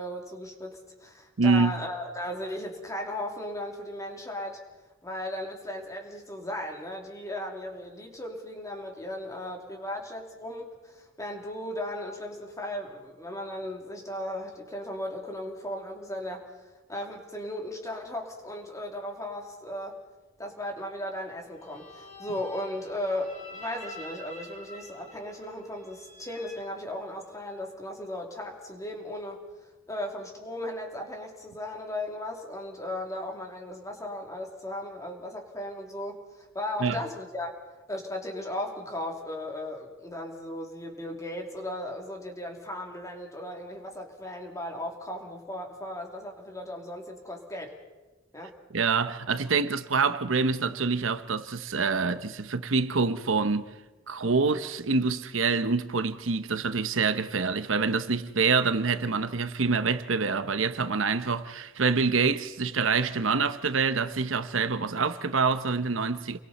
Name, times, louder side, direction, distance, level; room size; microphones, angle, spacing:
voice 1, 0.0-4.6 5.0-16.5 16.9-20.0 20.4-29.4 29.9-37.5 37.9-47.8 48.3-48.5, left 1 dB, 15° left, 2.9 m, -36 dB
voice 2, 1.4-1.7 36.8-37.0 48.7-53.7 54.1-66.4, right 4 dB, 80° right, 0.9 m, -26 dB
sound 1, 21.5-27.6, left 1 dB, 35° left, 3.6 m, -47 dB
30.0 x 22.5 x 4.2 m
head